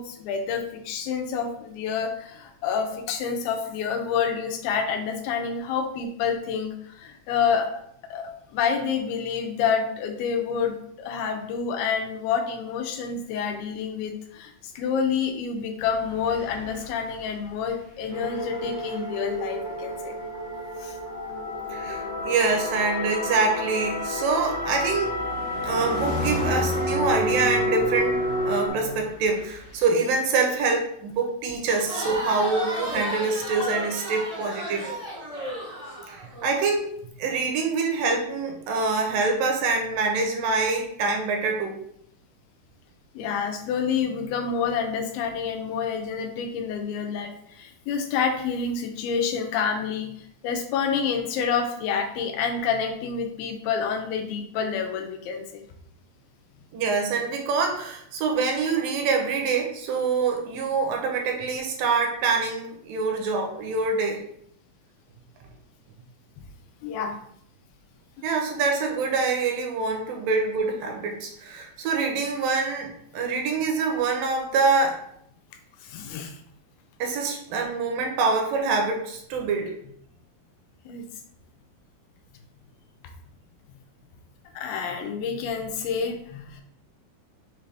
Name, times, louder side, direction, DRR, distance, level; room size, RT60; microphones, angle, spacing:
voice 1, 0.0-7.7 8.1-20.2 20.8-21.0 43.2-50.1 50.4-55.7 66.8-67.2 75.8-76.4 80.8-81.0 84.6-86.6, left 6 dB, 85° left, 4 dB, 2.4 m, -28 dB
sound 1, 15.8-17.7 18.0-19.3 20.3-20.6 22.7-29.8, left 1 dB, 70° left, 0.7 m, -35 dB
sound 2, 18.1-28.7, left 1 dB, 30° left, 0.6 m, -30 dB
voice 2, 21.7-25.1 25.6-34.8 36.1-36.9 37.2-41.8 56.7-64.2 68.2-75.0 77.0-79.7, right 4 dB, 80° right, 2 dB, 2.2 m, -25 dB
Crowd, 31.7-36.6, right 1 dB, 25° right, 0.5 m, -33 dB
6.2 x 2.6 x 3.3 m, 0.71 s
omnidirectional pair, 4.1 m